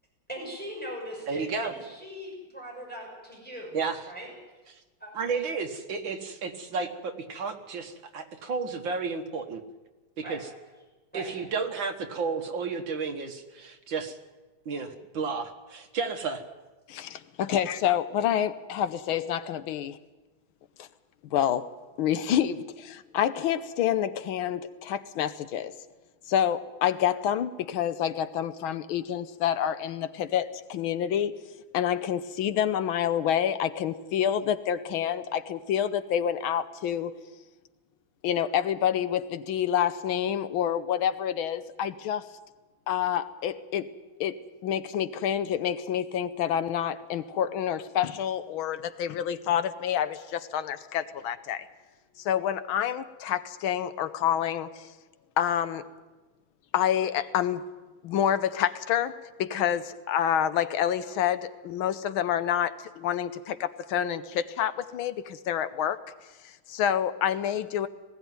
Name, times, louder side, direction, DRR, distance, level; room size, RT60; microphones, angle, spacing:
voice 1, 0.3-3.1 3.4-3.7 4.0-4.3 5.0-5.1 10.2-10.4 11.1-11.3, equal, 5° left, -2 dB, 6.2 m, -39 dB
voice 2, 1.3-1.7 3.7-4.0 5.2-9.6 10.2-10.4 11.1-14.2 14.7-16.4, right 4 dB, 70° right, 5 dB, 2.2 m, -32 dB
voice 3, 16.9-20.0 20.8-20.9 21.3-21.7 22.0-25.7 26.3-31.3 31.7-37.1 38.2-42.3 42.9-43.9 44.2-51.6 52.2-54.9 55.4-55.8 56.7-57.6 58.0-66.0 66.4-67.9, left 9 dB, 90° left, 13 dB, 1.7 m, -28 dB
19.5 x 16.0 x 9.4 m, 1.2 s
omnidirectional pair, 2.2 m